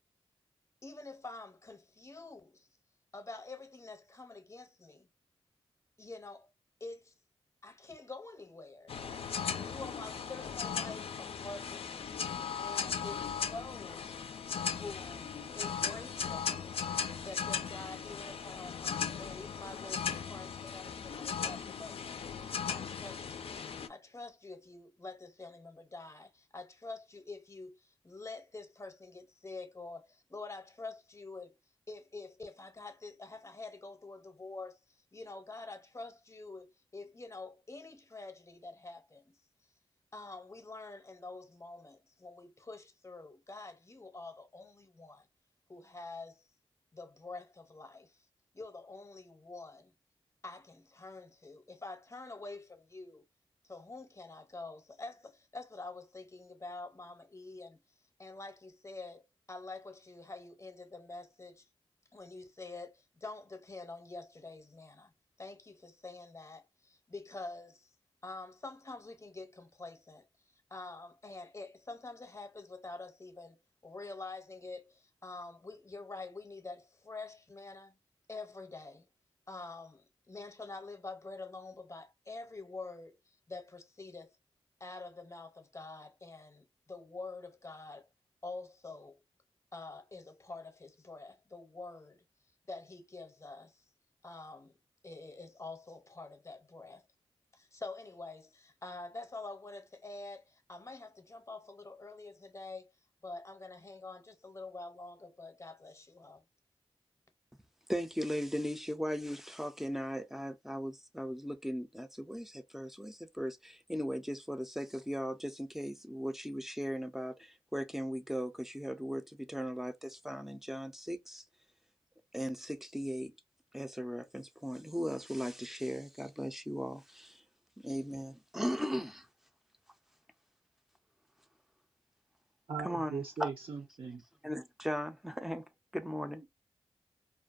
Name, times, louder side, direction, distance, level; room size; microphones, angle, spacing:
voice 1, 0.8-2.7 3.1-5.1 6.0-6.5 6.8-7.1 7.6-8.9 9.6-14.2 14.7-16.6 17.2-23.6 23.9-31.5 31.9-39.4 40.1-45.3 45.7-46.4 46.9-48.3 48.5-49.9 50.4-53.2 53.6-57.8 58.2-61.7 62.1-65.1 65.4-67.9 68.2-70.3 70.7-78.0 78.3-79.1 79.5-84.3 84.8-88.1 88.4-89.2 89.7-92.2 92.7-93.8 94.2-94.8 95.0-97.0 97.5-102.9 103.2-106.4, left 3 dB, 30° left, 0.7 m, -47 dB
sound 1, 8.9-23.9, left 7 dB, 70° left, 0.4 m, -37 dB
voice 2, 107.9-121.4 122.3-123.3 123.7-127.4 127.8-129.3 132.8-133.5 134.4-135.7 135.9-136.4, equal, 5° right, 0.4 m, -38 dB
voice 3, 132.7-134.2, right 5 dB, 60° right, 0.5 m, -39 dB
2.3 x 2.2 x 2.4 m
wide cardioid pair, 70°, 10 cm